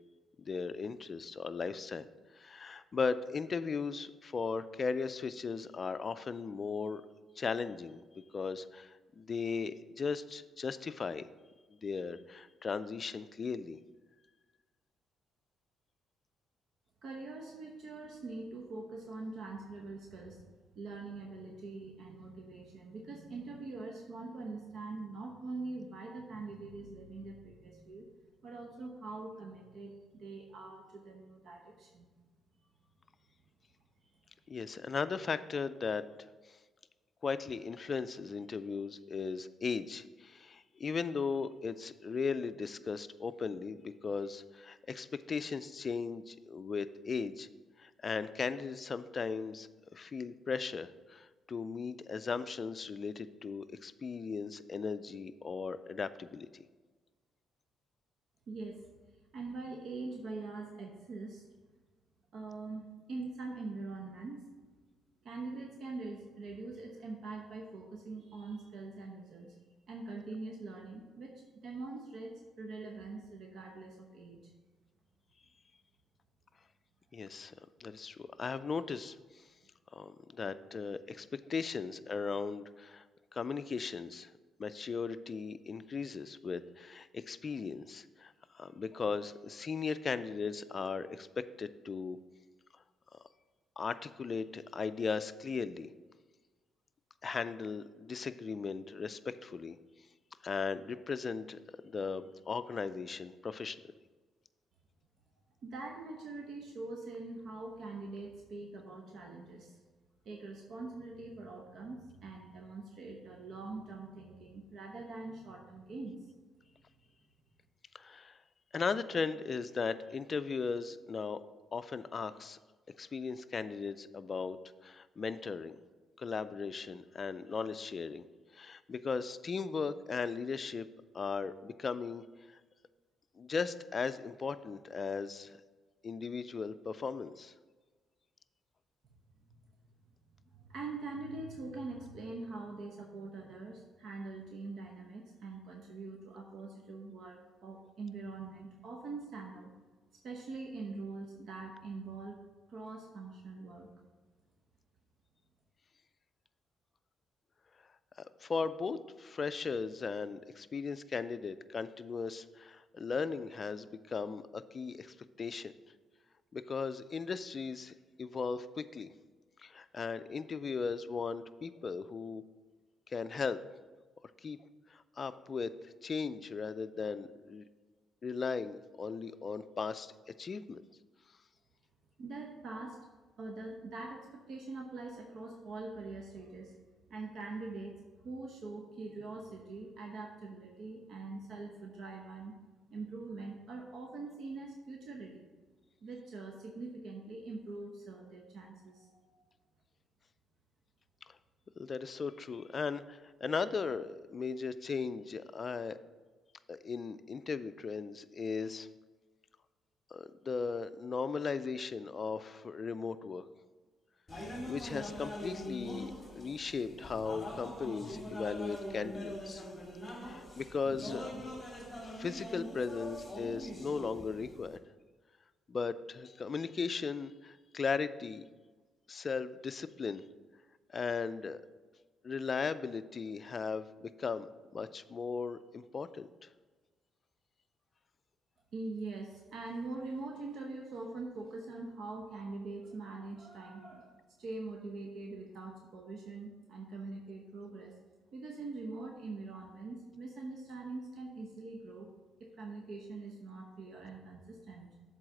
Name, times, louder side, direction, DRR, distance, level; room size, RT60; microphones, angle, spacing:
voice 1, 0.4-2.1 2.3-7.0 7.4-8.0 8.3-11.2 11.7-13.8 34.5-36.0 36.5-36.6 37.2-47.5 47.8-56.7 77.1-77.5 77.8-79.4 79.9-83.0 83.3-84.3 84.6-92.2 93.1-93.2 93.8-95.9 97.2-99.8 100.4-103.8 117.9-118.4 118.7-121.4 121.7-122.6 123.0-125.8 126.2-128.2 128.5-130.9 131.1-132.2 132.5-132.6 133.4-135.6 136.0-137.5 158.2-165.7 166.5-169.1 169.6-172.4 173.1-173.6 174.4-175.7 176.0-177.6 178.2-180.1 180.4-180.8 201.3-201.4 201.8-206.0 206.7-208.9 210.1-213.4 214.4-219.6 220.2-221.7 222.0-224.8 225.7-228.4 229.1-230.2 230.9-231.6 232.2-234.5 234.7-236.5, left 5 dB, 40° left, 12 dB, 0.4 m, -37 dB
voice 2, 17.0-20.4 20.8-28.1 28.4-32.1 58.5-58.8 59.3-61.4 62.3-64.5 65.2-69.5 69.9-71.3 71.6-74.5 105.6-109.8 110.2-116.3 140.5-149.7 150.2-152.4 152.7-153.9 182.2-183.0 183.4-186.7 187.1-187.9 188.2-192.6 192.9-195.4 196.0-199.4 238.7-247.9 248.3-252.1 252.4-254.9, right 3 dB, 65° right, 1 dB, 0.8 m, -43 dB
sound 1, 214.3-224.8, equal, 20° left, 1.8 m, -43 dB
7.4 x 4.1 x 6.4 m, 1.3 s
cardioid pair, 90°, 0 cm